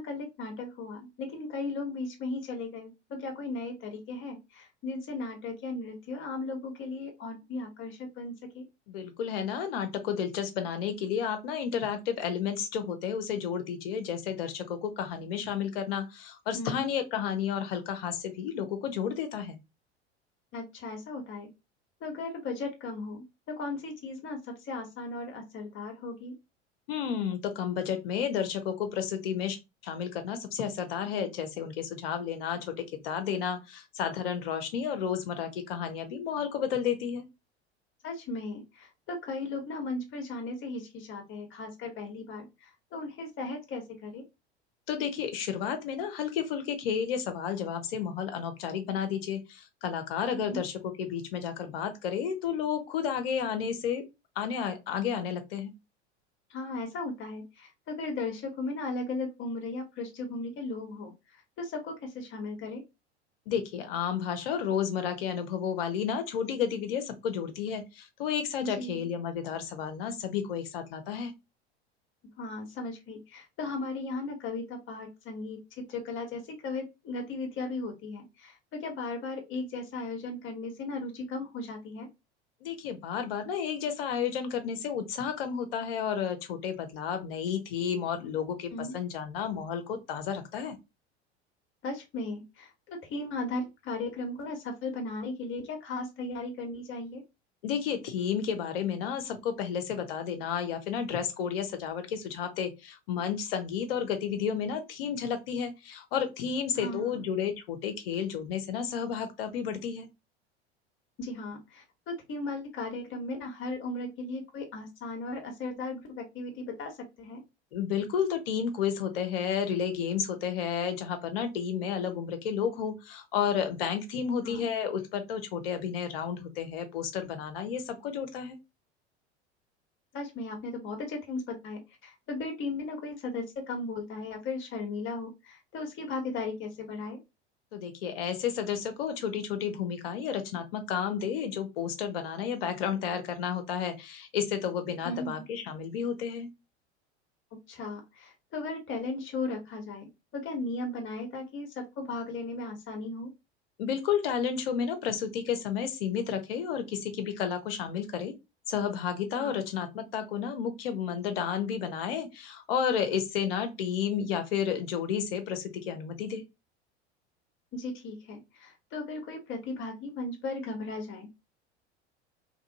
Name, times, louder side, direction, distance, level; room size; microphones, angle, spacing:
voice 1, 0.0-8.6 16.5-16.9 20.5-21.5 22.0-26.3 38.0-44.2 50.3-50.6 56.5-61.1 61.6-62.8 68.6-69.1 72.4-75.6 75.9-82.1 88.7-88.9 91.8-97.2 106.7-107.2 111.2-117.4 124.4-124.7 130.1-137.2 145.0-145.4 147.7-153.3 159.4-159.5 167.7-171.3, left 3 dB, 35° left, 1.2 m, -37 dB
voice 2, 8.9-19.6 26.9-29.6 29.8-32.7 33.0-37.3 44.9-54.0 54.4-55.7 63.5-71.3 82.6-90.8 97.6-110.1 117.7-128.6 137.7-146.5 153.8-158.3 158.7-166.4, left 8 dB, 60° left, 0.8 m, -32 dB
2.9 x 2.5 x 2.7 m
figure-of-eight pair, 80°, 34 cm